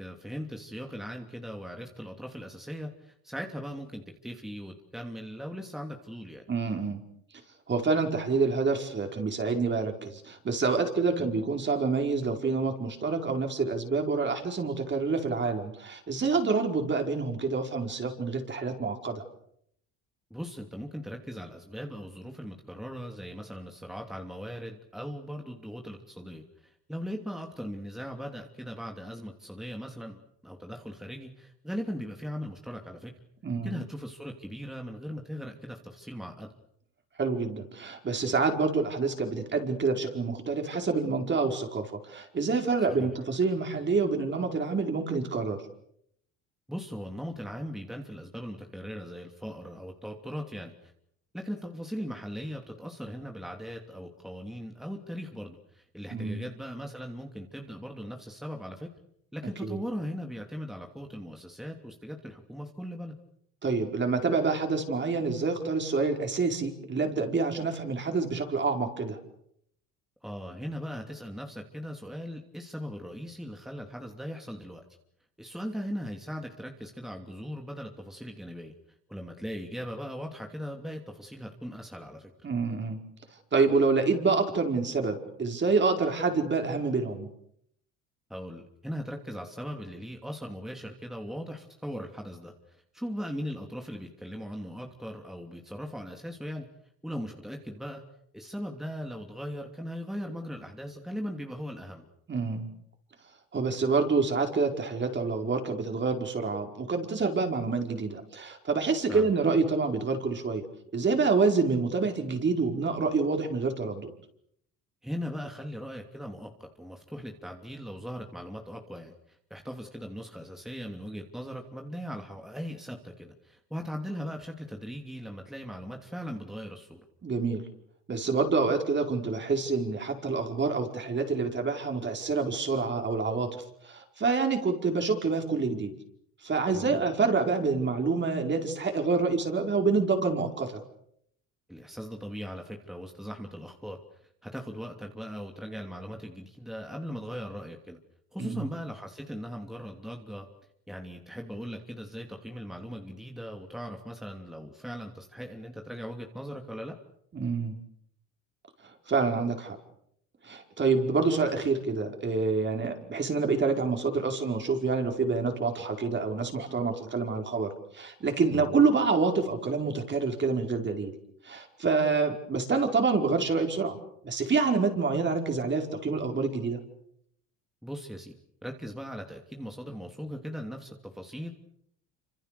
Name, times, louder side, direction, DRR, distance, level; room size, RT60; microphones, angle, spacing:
voice 1, 0.0-6.4 11.2-11.3 20.3-33.1 33.6-36.5 42.9-43.1 46.7-50.9 51.3-58.9 59.3-63.2 70.2-74.8 75.4-78.7 79.1-82.3 88.3-96.7 97.0-98.0 98.3-102.0 109.1-109.3 115.0-127.0 136.7-137.1 141.7-148.0 148.3-150.5 150.9-157.0 168.5-168.8 177.8-178.3 178.6-181.5, equal, ahead, 2 dB, 3.0 m, -39 dB
voice 2, 6.5-7.0 7.7-19.2 33.4-33.8 37.2-45.6 56.1-56.4 59.6-59.8 63.6-69.2 82.4-83.0 83.5-87.3 102.3-102.7 103.5-110.6 110.9-114.1 127.2-127.6 128.1-135.9 136.4-140.8 148.4-148.7 157.3-157.8 159.1-159.8 160.4-171.1 171.4-174.0 174.2-176.8, right 4 dB, 30° right, 4 dB, 5.1 m, -27 dB
27.5 x 26.5 x 6.9 m, 0.72 s
cardioid pair, 105°, 36 cm